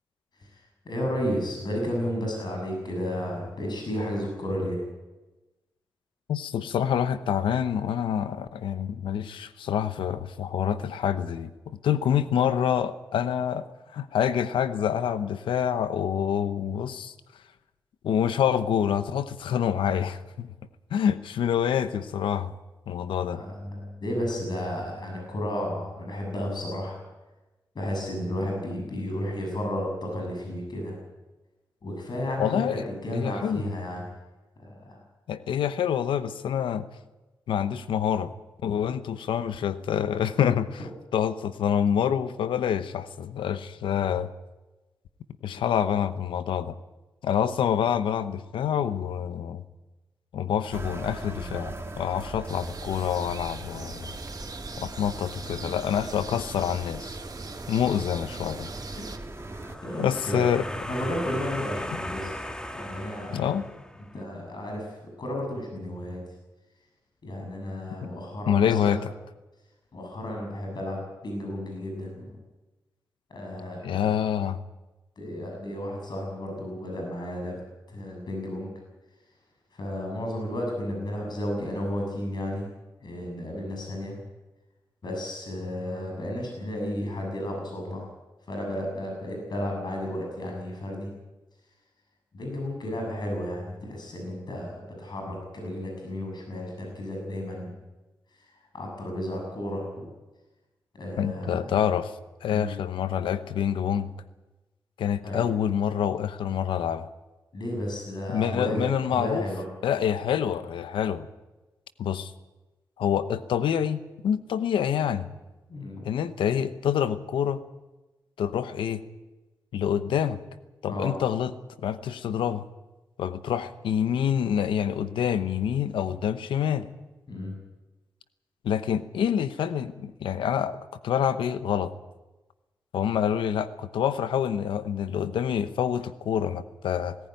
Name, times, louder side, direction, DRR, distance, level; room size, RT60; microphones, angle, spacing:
voice 1, 0.4-4.8 23.3-27.0 27.7-31.0 31.8-34.1 34.6-35.0 59.8-62.3 62.7-63.6 64.1-66.2 67.2-69.0 69.9-72.3 73.3-74.1 75.2-77.6 77.9-78.7 79.7-82.7 83.0-84.2 85.0-88.1 88.5-91.1 92.3-97.7 98.7-100.1 100.9-101.8 102.5-102.7 105.2-105.4 107.5-109.7 115.7-116.0 120.9-121.2 127.3-127.6, left 1 dB, 60° left, 1 dB, 7.4 m, -33 dB
voice 2, 6.3-13.6 13.9-17.1 18.0-20.5 20.9-22.5 22.9-23.4 32.4-33.7 35.3-36.9 37.5-38.3 38.6-40.9 41.1-44.3 45.4-46.8 47.2-49.6 50.3-54.1 54.8-57.2 57.7-58.7 60.0-60.6 63.3-63.7 68.5-69.1 73.8-74.6 101.2-102.1 102.4-104.1 105.0-107.1 108.3-109.5 109.8-111.3 112.0-112.3 113.0-115.3 116.0-117.6 118.4-119.0 119.7-120.4 120.8-121.5 121.8-122.6 123.2-126.9 128.6-131.9 132.9-137.2, left 9 dB, 90° left, 13 dB, 0.9 m, -27 dB
sound 1, 50.7-59.8, right 2 dB, 30° right, 2.9 m, -39 dB
sound 2, 52.5-59.2, right 4 dB, 50° right, 1.9 m, -42 dB
sound 3, 59.4-64.1, left 1 dB, 10° left, 1.9 m, -37 dB
18.0 x 16.5 x 9.2 m, 1.1 s
supercardioid pair, 45°, 8 cm